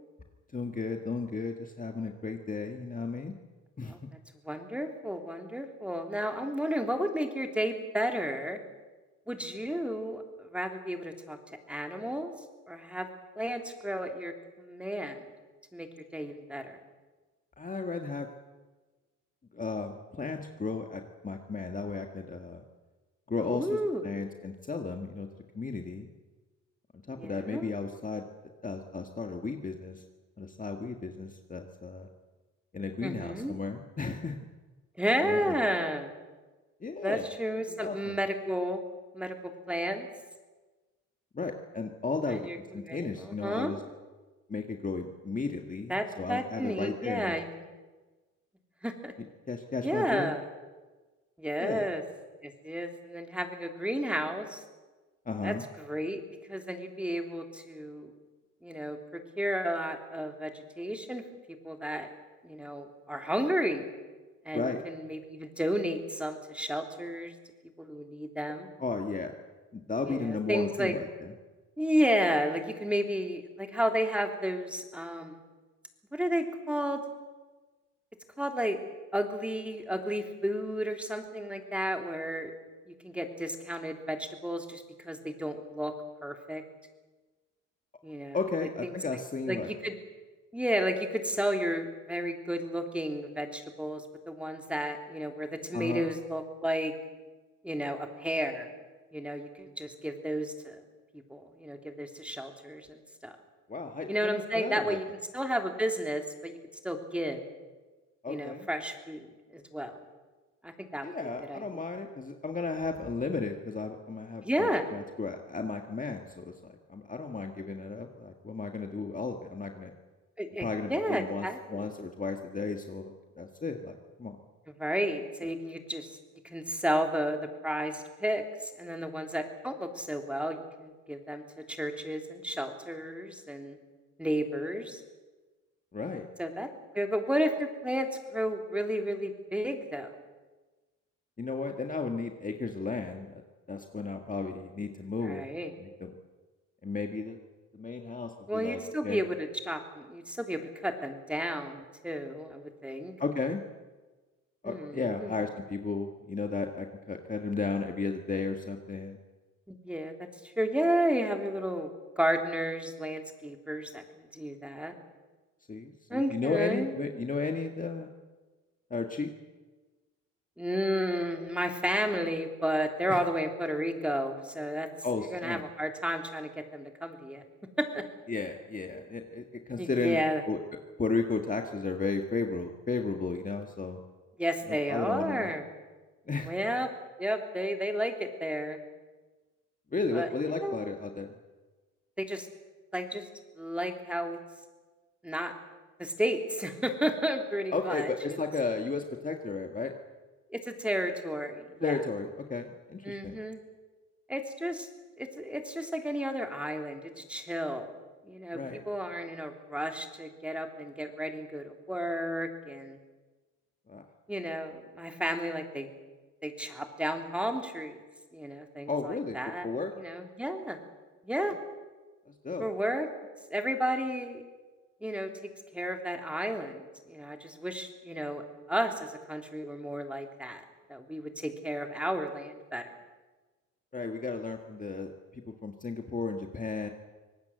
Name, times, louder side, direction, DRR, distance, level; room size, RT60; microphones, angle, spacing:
voice 1, 0.5-3.3 3.8-4.0 17.6-18.3 19.5-22.6 23.3-25.3 25.6-26.1 27.1-28.2 28.6-30.0 30.4-32.1 32.7-34.4 35.2-35.6 36.8-37.3 37.8-38.2 41.3-42.4 42.7-43.8 44.5-47.4 49.5-50.3 51.6-51.9 55.3-55.6 64.5-64.8 68.8-69.3 69.7-71.3 88.3-89.7 95.7-96.1 103.7-105.0 108.2-108.7 111.0-119.9 120.6-124.4 135.9-136.3 141.4-143.4 143.7-145.5 145.8-146.1 146.8-147.4 147.7-149.2 153.2-153.6 154.6-159.2 165.7-168.1 168.9-169.3 173.1-173.2 175.0-175.6 178.3-180.2 180.5-180.6 181.0-184.0 184.7-185.5 186.3-186.5 189.9-191.3 197.7-199.9 201.8-203.4 208.5-208.8 213.9-214.1 218.9-219.4 219.6-219.9 222.4-222.7 233.9-236.9, left 4 dB, 25° left, 4 dB, 1.8 m, -34 dB
voice 2, 4.4-8.6 9.3-11.4 11.7-12.3 12.7-13.1 13.3-15.2 15.7-16.8 23.4-24.1 27.1-27.7 33.0-33.5 35.0-36.1 37.0-38.8 39.1-39.3 39.7-40.1 42.3-43.8 45.9-47.5 48.8-49.1 49.8-50.4 51.4-52.0 52.4-54.6 55.4-56.2 56.5-58.1 58.6-61.2 61.6-62.1 62.4-63.9 64.4-67.3 67.8-68.7 70.0-70.9 71.8-75.4 76.1-77.0 78.4-78.8 79.1-82.5 82.9-85.9 86.2-86.6 88.0-88.4 88.8-88.9 89.5-89.9 90.5-96.9 97.6-98.7 99.1-100.8 101.3-103.4 104.1-105.0 105.3-106.6 106.8-107.4 108.3-110.0 110.6-111.1 111.5-111.8 114.4-114.9 120.4-121.9 124.7-126.1 126.4-131.4 131.7-133.8 134.2-135.0 136.4-136.7 136.9-140.1 144.9-145.7 148.5-153.1 154.6-155.4 159.7-160.1 160.4-161.9 162.2-165.0 166.1-167.3 170.6-174.9 175.3-177.4 177.8-178.0 179.8-180.4 184.4-185.6 186.4-186.9 187.2-188.8 190.1-190.8 192.2-192.5 192.9-193.2 193.6-194.4 195.2-195.5 196.0-198.4 200.5-202.0 203.0-203.6 204.3-204.9 205.2-207.9 208.2-208.6 208.8-213.0 214.3-215.9 216.4-218.0 218.3-219.7 219.9-220.8 221.2-221.6 222.6-223.1 223.5-224.4 225.0-228.4 228.7-230.6 230.9-232.8, equal, 5° right, 4 dB, 3.3 m, -32 dB
25.0 x 18.5 x 7.9 m, 1.2 s
cardioid pair, 90°, 30 cm